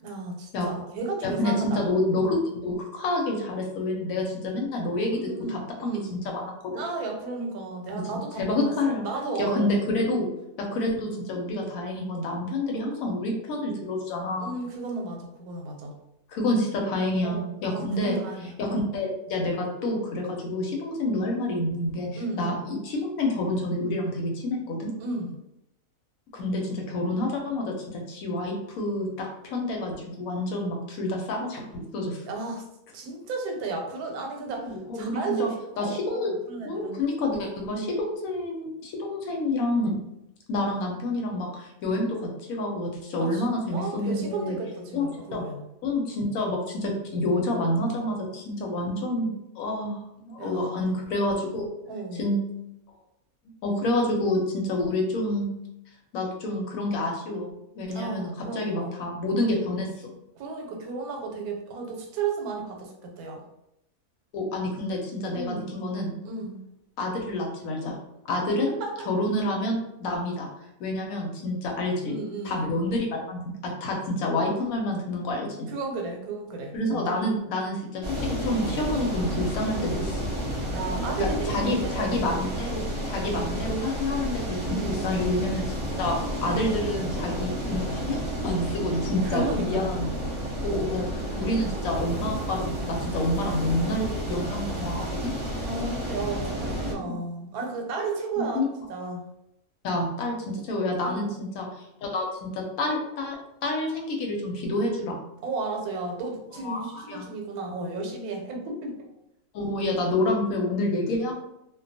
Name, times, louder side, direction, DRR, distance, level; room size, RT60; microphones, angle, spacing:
voice 1, 0.0-1.8 5.1-6.1 6.8-8.7 9.0-9.7 14.4-16.0 17.2-18.8 22.1-22.6 25.0-25.3 32.3-32.6 32.9-37.0 43.2-43.5 43.7-45.6 50.4-50.8 51.9-52.2 57.9-59.0 60.4-63.4 65.3-65.7 66.2-66.6 68.8-68.9 72.1-72.7 75.7-77.1 80.7-82.2 84.6-85.2 89.2-89.9 95.6-98.6 98.9-99.3 101.0-101.4 105.4-109.1, right 3 dB, 90° right, 2 dB, 1.1 m, -33 dB
voice 2, 1.2-6.8 7.9-8.0 8.4-9.0 9.4-10.3 10.6-14.6 16.3-18.2 18.6-22.1 22.4-24.9 26.3-32.2 34.6-35.5 35.8-36.3 36.6-40.0 40.5-44.6 44.9-45.1 45.3-45.4 45.8-49.3 49.6-51.7 52.1-52.3 53.6-55.5 56.1-57.5 57.8-60.1 64.3-66.2 67.0-68.0 68.2-68.7 69.1-70.5 70.8-72.2 72.4-75.7 76.7-80.2 81.2-82.8 83.1-85.6 86.0-86.2 86.4-88.2 88.4-90.1 90.6-91.1 91.3-95.2 97.0-97.2 98.4-98.7 99.8-101.7 102.0-103.4 103.6-105.2 106.6-107.3 109.5-111.4, left 1 dB, 75° left, 0 dB, 1.0 m, -28 dB
sound 1, 78.0-96.9, equal, 50° right, 0.8 m, -31 dB
2.3 x 2.2 x 2.6 m, 0.82 s
omnidirectional pair, 1.5 m